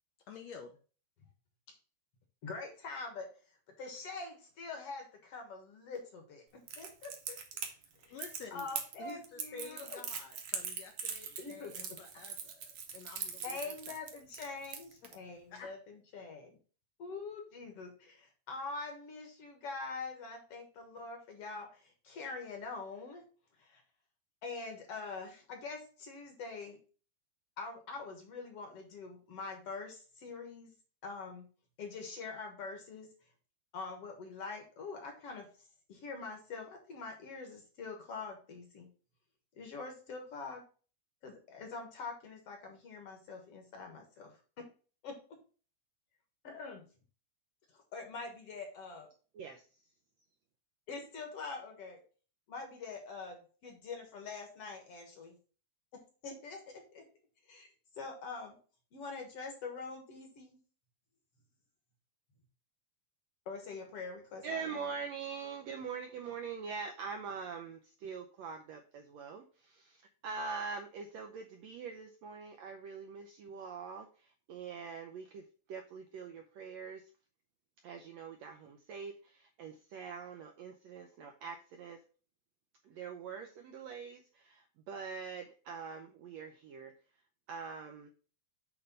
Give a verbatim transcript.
I'm going to yield. Great time, but but the shade still has to come a little bit. Listen, oh, he's the you. same God from yesterday, today, and forever. And I'm gonna Ain't nothing changed. Ain't nothing changed. Ooh, Jesus. Oh, I miss you guys. I thank the Lord for y'all carrying on. And uh, I guess Tuesday, I, I was really wanting to do my verse series um, and just share our verses on what we like. Oh, I kind of hear myself. I think my ears are still clogged, Thesey. Is yours still clogged? Because as I'm talking, it's like I'm hearing myself inside myself. Or it might be that uh Yes. it's still clogged. Okay. Might be that uh good dinner from last night, Ashley. So um you want to address the room, Thesey? Or say your prayer request out Good loud? morning. Good morning. Good morning. Yeah, I'm um still clogged up as well. Um, it's so good to be here this morning. I really miss you all, and we could definitely feel your prayers. As you know, we got home safe and sound, no incidents, no accidents. There were some delays, but um we are here. Um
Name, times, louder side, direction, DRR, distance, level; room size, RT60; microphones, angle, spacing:
voice 1, 0.3-0.8 8.1-8.7 9.0-14.0 15.0-15.1 15.5-15.7, left 5 dB, 70° left, 4 dB, 1.7 m, -50 dB
voice 2, 2.4-3.3 3.8-6.4 6.8-7.4 8.0-8.2 8.5-10.0 11.4-11.7 13.4-16.6 17.0-23.2 23.6-23.8 24.4-26.8 27.6-30.7 31.0-31.5 31.8-33.1 33.7-35.5 35.9-38.9 39.6-40.6 41.2-44.7 45.0-45.2 46.4-46.8 47.7-49.1 50.9-52.0 52.5-55.4 55.9-57.1 57.5-57.7 57.9-58.6 58.9-60.6 63.5-64.9, left 4 dB, 55° left, 3 dB, 2.0 m, -44 dB
Crackle, 6.7-15.1, right 7 dB, 60° right, 1.7 m, -41 dB
voice 3, 64.4-77.1 77.8-82.0 82.8-86.9 87.5-88.1, right 5 dB, 80° right, 4 dB, 1.5 m, -44 dB
8.4 x 3.3 x 5.3 m, 0.38 s
omnidirectional pair, 3.8 m